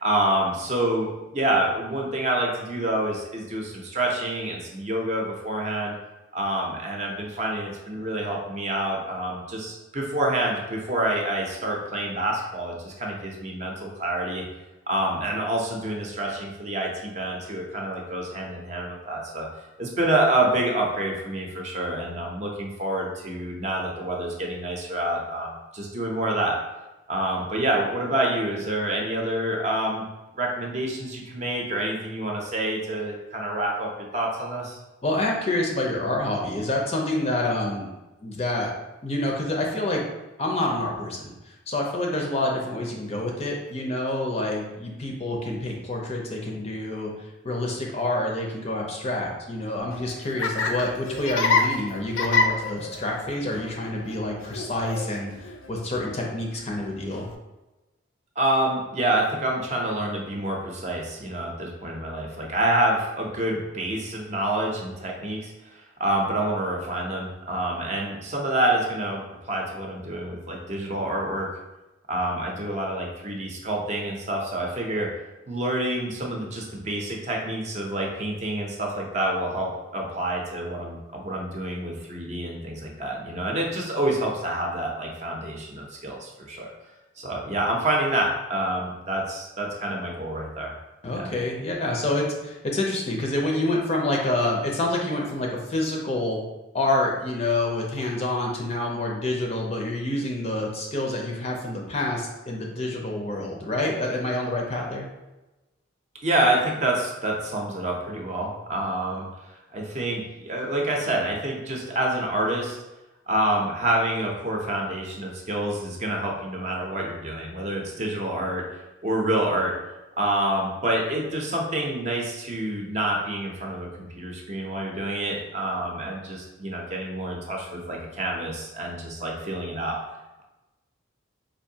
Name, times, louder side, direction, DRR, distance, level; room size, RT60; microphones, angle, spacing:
voice 1, 0.0-5.9 6.3-14.5 14.9-19.5 19.8-26.5 27.1-30.0 30.4-34.8 58.4-71.5 72.1-75.1 75.5-86.7 87.2-90.7 91.1-91.3 106.2-109.3 109.7-112.8 113.3-118.6 119.0-119.7 120.2-130.0, right 1 dB, 35° right, -1 dB, 0.6 m, -27 dB
voice 2, 35.0-37.9 38.2-38.7 39.0-40.0 40.4-47.1 47.4-57.3 91.0-96.4 96.7-105.1, left 1 dB, 30° left, 0 dB, 0.5 m, -27 dB
Laughter, 49.8-57.3, left 4 dB, 90° left, 0.4 m, -28 dB
4.4 x 2.6 x 2.7 m, 1.0 s
head